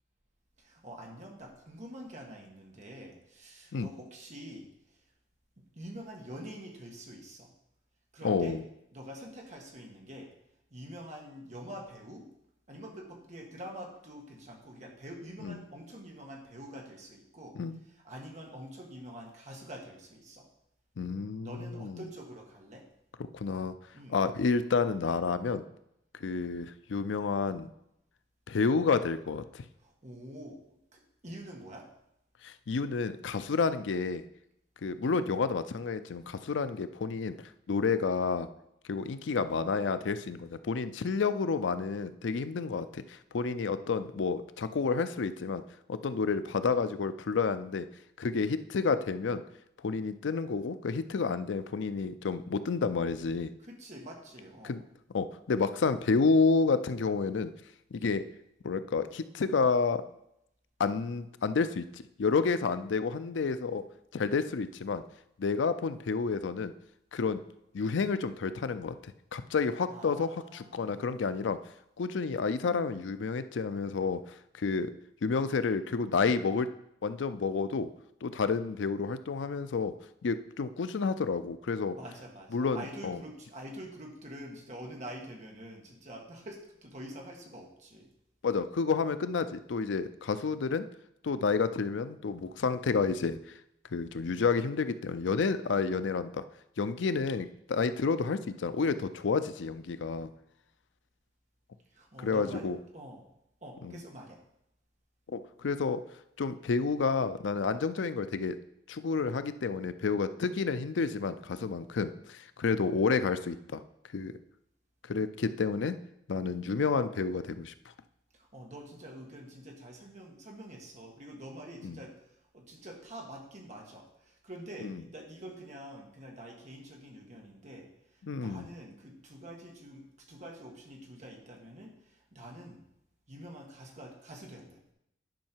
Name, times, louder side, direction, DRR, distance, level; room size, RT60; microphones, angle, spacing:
voice 1, 0.6-5.0 5.6-7.5 8.1-8.6 8.9-10.3 10.7-12.3 12.7-17.6 18.0-20.5 21.4-22.8 23.9-24.2 29.8-31.9 53.6-54.7 69.9-71.1 81.9-88.1 101.9-102.7 102.9-103.3 103.6-104.4 118.3-132.8 133.3-134.8, equal, 40° right, 1 dB, 1.6 m, -46 dB
voice 2, 8.2-8.6 15.4-15.6 17.6-17.8 21.0-22.0 23.3-23.7 24.1-25.6 26.1-27.7 28.5-29.6 32.4-34.2 34.8-37.3 37.7-38.5 38.9-45.6 45.9-47.9 48.2-49.4 49.8-53.5 54.6-54.8 55.1-57.5 57.9-58.2 58.6-60.0 60.8-63.8 64.1-65.0 65.4-66.7 67.1-67.4 67.7-71.6 72.0-74.2 74.5-74.9 75.2-76.7 77.0-77.9 78.2-79.9 80.2-82.0 82.5-83.2 88.4-90.9 91.2-93.4 93.9-96.4 96.8-100.3 102.2-102.8 103.8-104.0 105.3-106.0 106.4-108.6 108.9-113.8 114.1-114.3 115.1-116.0 116.3-117.7 121.8-122.0 124.8-125.0 128.2-128.7, left 4 dB, 85° left, 12 dB, 0.5 m, -30 dB
10.5 x 5.6 x 4.5 m, 0.80 s
head